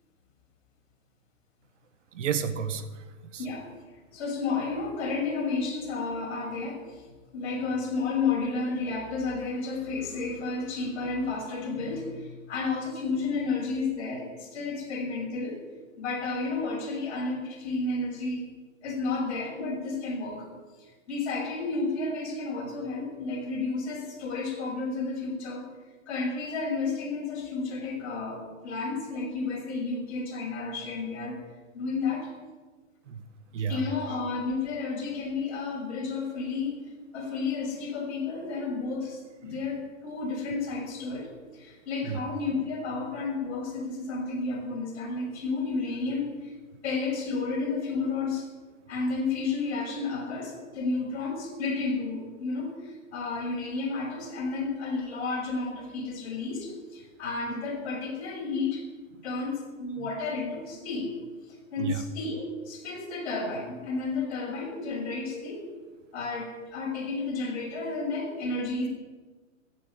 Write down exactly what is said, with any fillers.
Yes, of course. Yes. Yeah. So small, you know, current innovations are, are there. Like uh, small modular reactors are there, which are fa- safer, cheaper, and faster to build. And also fusion energy is there. It's still experimental, but uh, you know, virtually unlimited clean energy is not there. But this can work. Recycling nuclear waste can also help, like reduces storage problems in the future. Countries are investing in such future tech uh, plants, like U S A, U K, China, Russia, and we are doing that. You Yeah. know, uh, nuclear energy can be a bridge or fully or fully risky for people. There are both. There are two different sides to it. Like how nuclear power plant works. This is something we have to understand. Like fuel uranium pellets loaded in the fuel rods, and then fusion reaction occurs. The neutrons split into, you know, uh, uranium atoms, and then a large amount of heat is released, and that particular heat turns water into steam. Then Yeah. steam spins the turbine, and then the turbine generates the uh, uh, take it to the generator, and then energy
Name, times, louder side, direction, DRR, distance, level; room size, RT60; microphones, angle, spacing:
voice 1, 2.1-3.5 33.1-33.3 33.5-33.8 39.4-39.6 42.0-42.2 60.0-60.1 61.8-62.0, right 7 dB, 60° right, 10 dB, 1.7 m, -32 dB
voice 2, 3.4-7.0 7.3-15.6 16.0-18.5 18.8-20.5 20.8-25.7 26.1-31.4 31.7-32.3 33.7-36.8 37.1-46.5 46.8-48.5 48.9-58.8 59.2-61.1 61.7-65.7 66.1-68.9, left 3 dB, 55° left, 0 dB, 6.3 m, -32 dB
15.5 x 8.5 x 9.9 m, 1.3 s
hypercardioid pair, 160°, 41 cm